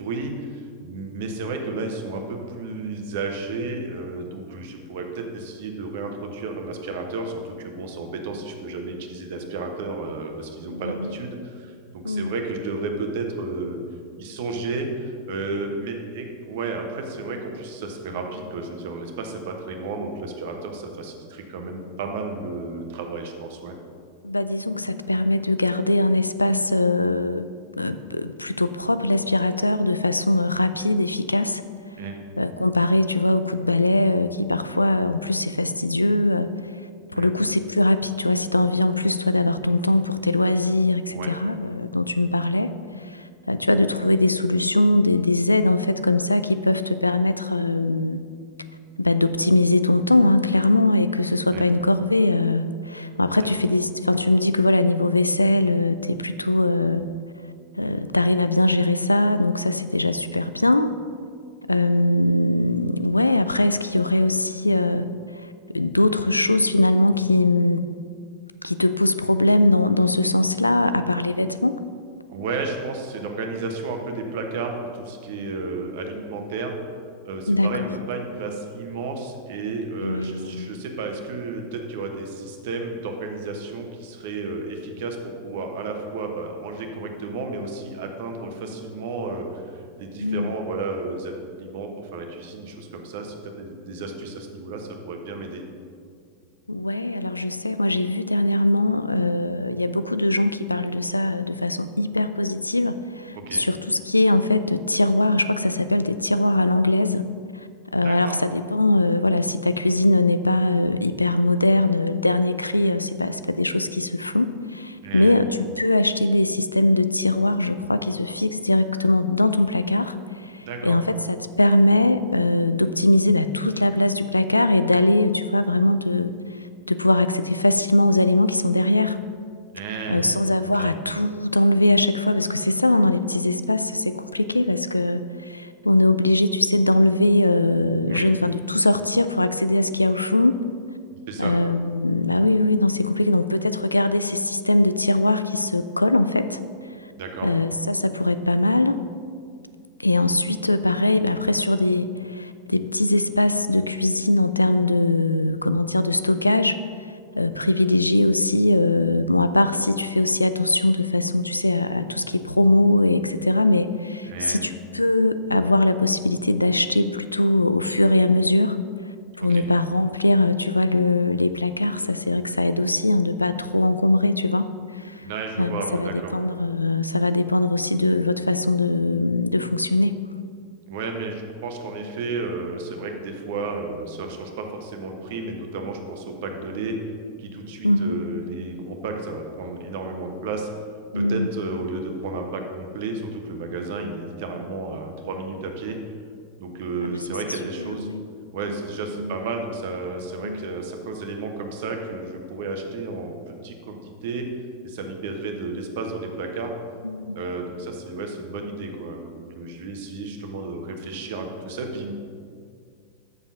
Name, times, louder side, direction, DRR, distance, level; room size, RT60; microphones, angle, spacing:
voice 1, 0.0-13.8 14.2-23.7 32.0-32.1 37.1-37.3 41.1-41.3 51.5-51.6 53.3-53.5 72.3-76.8 77.2-95.6 103.3-103.7 108.0-108.4 115.0-115.4 120.6-121.0 129.7-130.4 130.7-131.0 138.1-138.3 141.1-141.5 147.2-147.5 164.2-164.8 169.4-169.6 175.2-176.3 180.9-187.0 187.4-190.7 191.1-196.0 196.6-198.1 198.5-204.5 204.8-206.8 207.3-212.1, right 3 dB, 55° right, 4 dB, 1.1 m, -32 dB
voice 2, 10.7-11.2 12.0-12.3 24.2-27.5 27.8-31.6 32.4-36.5 37.1-42.7 43.1-43.2 43.5-48.2 49.0-57.0 57.8-60.9 61.7-65.1 65.7-67.8 68.6-71.8 77.5-77.9 80.0-80.8 90.2-90.5 96.7-103.0 103.2-107.2 107.9-115.5 115.8-120.2 120.4-120.5 120.8-121.1 121.6-126.3 126.9-129.2 130.1-140.6 141.4-146.6 147.4-149.0 150.0-156.8 157.3-168.8 169.4-174.7 175.0-175.1 175.6-180.1 187.8-188.2 191.1-191.5 197.0-197.2 197.8-198.2 199.2-199.3 200.4-200.6 207.0-207.4, left 2 dB, 85° left, 12 dB, 0.3 m, -21 dB
7.3 x 6.7 x 5.6 m, 2.2 s
figure-of-eight pair, 90°, 0 cm